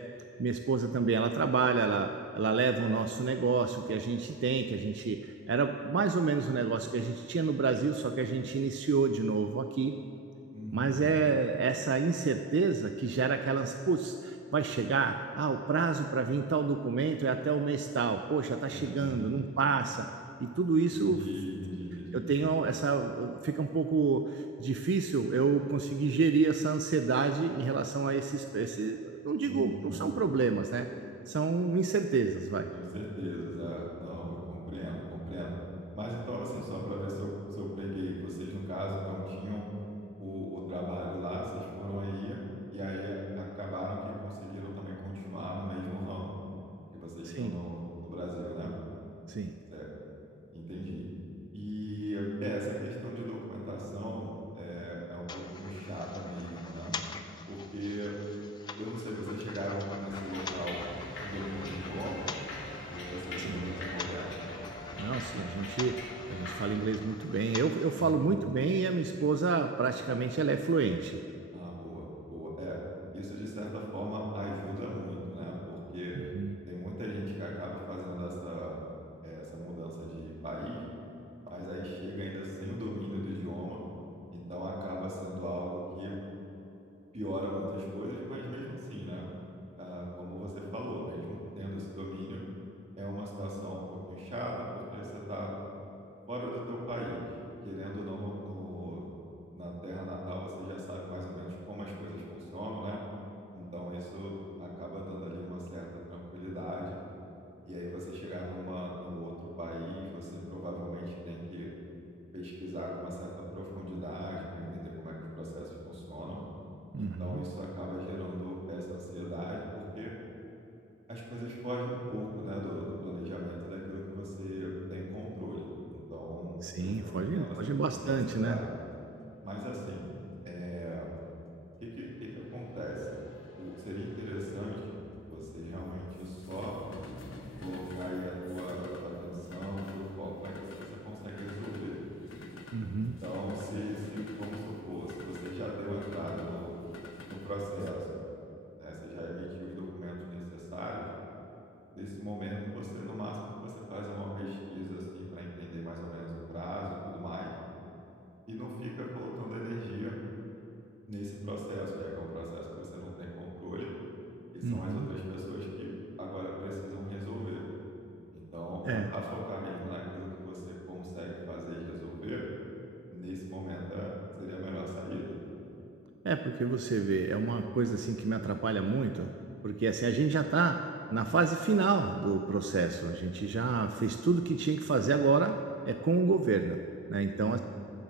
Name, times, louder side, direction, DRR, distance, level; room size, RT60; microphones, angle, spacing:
voice 1, 0.4-10.0 10.7-20.1 20.4-21.2 22.1-30.9 31.3-32.7 47.2-47.5 49.3-49.5 63.4-63.8 65.0-71.2 76.2-76.5 116.9-117.4 126.6-128.6 142.7-143.2 164.6-165.1 168.8-169.1 176.2-179.3 179.6-180.8 181.1-185.6 185.9-186.8 187.1-187.6, right 4 dB, 60° right, 8 dB, 0.4 m, -29 dB
voice 2, 10.5-11.0 18.7-19.3 21.0-22.3 29.4-30.0 32.7-35.5 35.9-39.7 40.2-42.4 42.7-46.3 46.9-48.7 49.7-49.8 50.5-51.1 51.5-57.0 57.5-58.1 58.8-60.8 61.2-62.3 62.9-64.4 67.9-68.3 71.5-72.8 73.1-76.2 76.7-78.8 79.2-80.8 81.4-83.8 84.3-86.2 87.1-89.3 89.8-92.4 93.0-95.5 96.3-97.3 97.6-99.1 99.5-103.0 103.5-104.3 104.6-106.9 107.6-111.7 112.3-116.4 117.0-120.1 121.1-128.8 129.4-130.1 130.4-131.1 131.8-133.1 133.6-135.0 135.3-136.8 137.6-142.0 143.0-146.7 147.3-148.2 148.8-151.1 151.9-157.5 158.5-160.2 161.1-163.9 164.5-165.9 166.2-167.6 168.3-172.4 173.1-174.1 174.4-175.4 187.4-187.6, equal, 30° right, -3 dB, 2.5 m, -39 dB
Puppy Hassling, 55.3-68.1, left 4 dB, 20° left, 0.4 m, -45 dB
sound 1, 60.1-66.7, left 1 dB, 65° left, 2.9 m, -42 dB
sound 2, 128.6-147.9, left 1 dB, 90° left, 1.2 m, -49 dB
13.0 x 7.2 x 7.4 m, 3.0 s
head